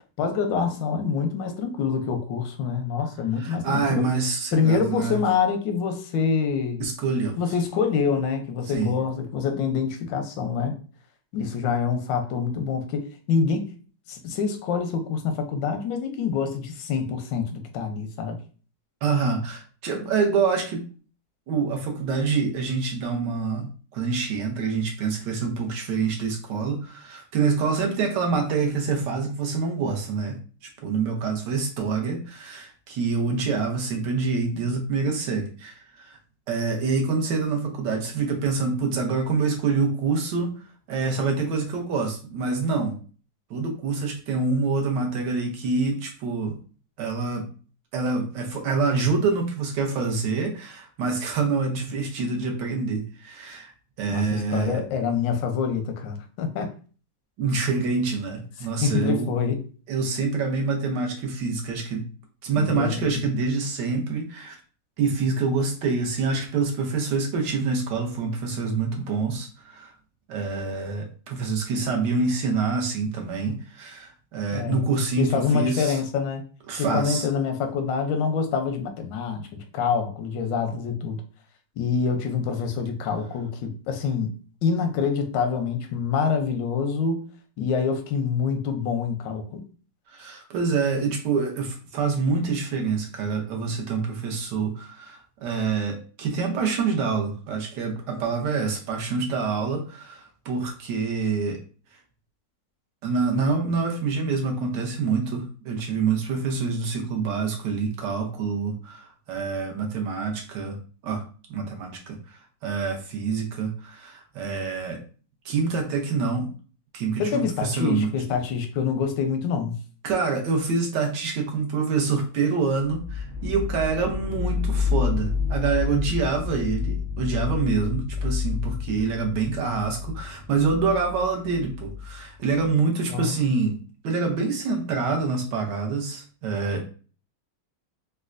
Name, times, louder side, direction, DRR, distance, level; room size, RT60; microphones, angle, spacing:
voice 1, 0.2-4.1 4.5-6.8 7.4-10.7 11.3-13.7 14.1-18.4 54.1-56.7 58.8-59.6 62.6-63.2 74.5-74.8 75.2-76.4 76.8-79.5 79.7-81.2 81.8-84.3 84.6-87.3 87.6-89.6 117.2-119.7 133.1-133.4, left 6 dB, 85° left, 6 dB, 1.3 m, -26 dB
voice 2, 3.4-5.2 6.8-7.4 8.7-8.9 19.0-20.8 21.5-30.4 30.6-36.2 36.5-40.5 40.9-42.9 43.5-46.6 47.0-47.4 47.9-53.7 54.0-54.8 57.4-59.3 59.9-62.1 62.4-64.6 65.0-69.9 70.3-76.0 76.7-77.3 90.1-101.6 103.0-110.8 111.0-111.2 111.5-115.0 115.4-116.5 116.9-118.1 120.0-133.8 134.0-136.8, right 4 dB, 75° right, 2 dB, 1.4 m, -26 dB
sound 1, 122.9-132.7, left 6 dB, 50° right, 0.7 m, -29 dB
4.0 x 2.2 x 2.4 m, 0.39 s
omnidirectional pair, 2.0 m